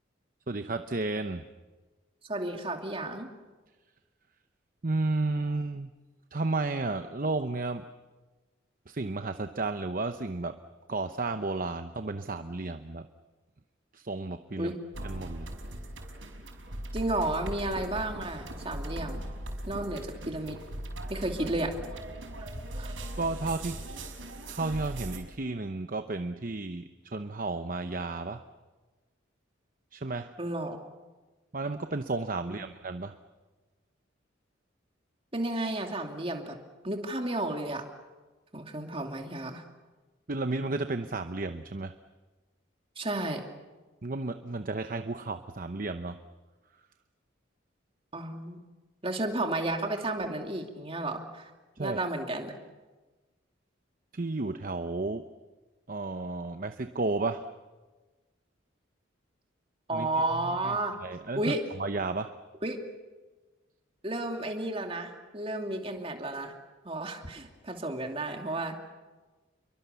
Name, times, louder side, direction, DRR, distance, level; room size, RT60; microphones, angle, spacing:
voice 1, 0.5-1.4 4.8-5.9 6.3-7.8 8.9-10.6 10.9-13.1 13.9-14.8 15.0-15.5 23.2-23.8 24.5-28.4 29.9-30.3 31.5-33.2 40.3-41.9 44.0-46.2 51.8-52.0 54.1-55.2 55.9-57.5 59.9-60.1 60.4-62.3, right 3 dB, 45° right, 8 dB, 0.8 m, -32 dB
voice 2, 2.3-3.3 14.6-14.8 16.9-19.2 19.7-20.6 21.1-21.7 22.7-22.9 30.4-30.8 32.4-32.6 35.3-36.6 36.8-37.8 38.5-39.6 43.0-43.5 48.1-48.6 49.0-51.5 51.8-52.5 59.9-61.0 61.3-61.6 62.6-62.8 64.0-66.5 66.8-68.8, right 2 dB, 30° right, 3 dB, 2.7 m, -32 dB
sound 1, 14.9-25.2, right 1 dB, 85° right, 5.6 m, -39 dB
28.5 x 23.0 x 7.0 m, 1.2 s
head